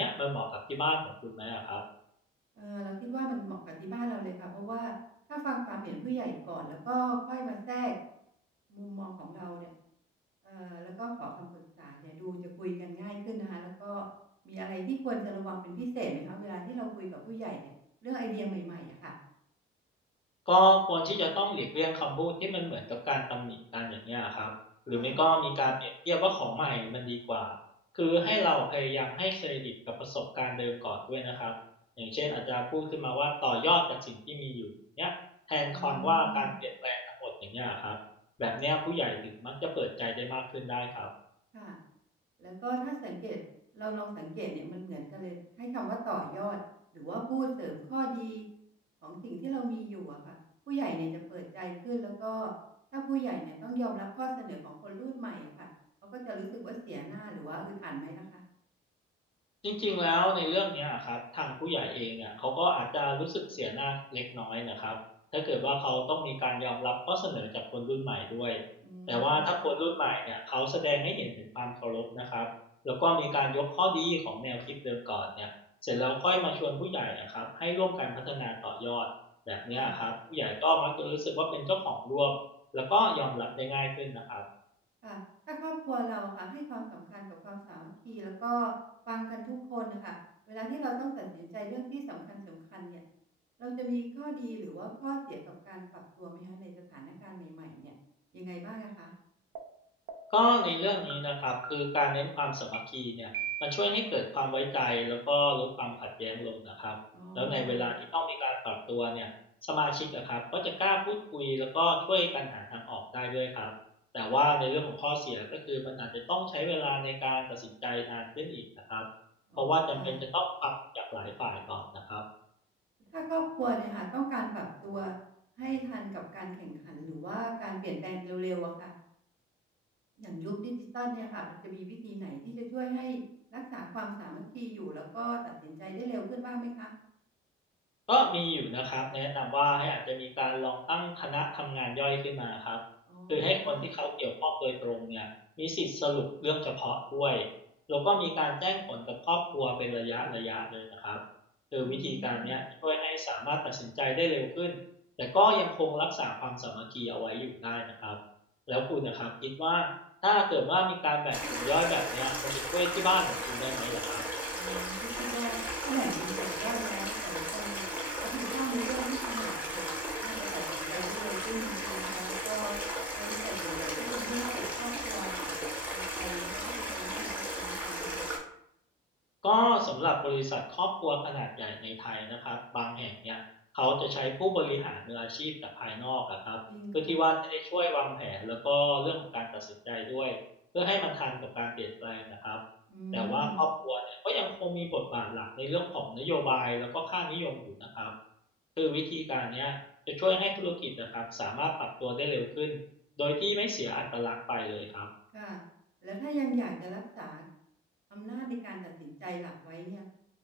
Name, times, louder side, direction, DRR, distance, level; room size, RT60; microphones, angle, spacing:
voice 1, 0.0-1.8 20.5-24.5 24.9-27.6 27.9-29.7 30.0-31.5 32.0-34.7 35.0-35.1 35.5-37.9 38.4-41.1 59.6-64.9 65.3-68.6 69.1-72.5 72.8-75.5 75.8-79.1 79.5-82.4 82.7-84.4 100.3-103.3 103.6-106.9 107.3-109.3 109.7-113.7 114.1-118.6 118.9-119.0 119.6-120.7 121.1-122.2 138.1-142.8 143.3-145.3 145.6-147.4 147.9-151.2 151.7-154.8 155.2-158.1 158.7-159.9 160.2-164.2 179.4-183.4 183.7-186.6 186.9-189.5 189.9-190.4 190.7-192.6 193.1-198.1 198.8-199.7 200.2-201.7 202.0-202.8 203.2-205.1, left 1 dB, 30° left, 2 dB, 0.4 m, -31 dB
voice 2, 2.6-4.9 5.3-7.9 8.7-9.7 10.4-14.0 14.4-17.7 18.0-19.1 24.9-25.2 35.7-36.5 41.5-41.7 42.4-43.4 43.7-46.6 46.9-48.4 49.0-50.4 50.7-52.5 52.9-55.7 56.1-58.4 68.8-69.7 79.7-80.0 85.0-85.2 85.5-88.7 89.1-90.1 90.5-93.0 93.6-95.8 96.2-97.9 98.3-99.1 107.1-107.9 119.5-120.2 123.1-125.1 125.6-128.9 130.2-133.2 133.5-136.9 143.1-143.9 151.8-152.5 164.5-165.6 165.8-167.9 168.2-169.9 170.2-172.9 173.2-175.6 175.9-178.2 186.7-187.2 192.9-193.6 205.3-205.6 206.0-207.4 208.1-210.1, right 2 dB, 55° right, 0 dB, 0.9 m, -38 dB
sound 1, 99.5-99.6 100.1-100.5 101.1-101.2 101.6-102.1 102.7-102.8 103.3-103.9, right 9 dB, 80° right, 0.5 m, -39 dB
Stream, 161.3-178.4, equal, 10° right, 0.7 m, -35 dB
3.1 x 2.5 x 2.3 m, 0.70 s
cardioid pair, 90°, 20 cm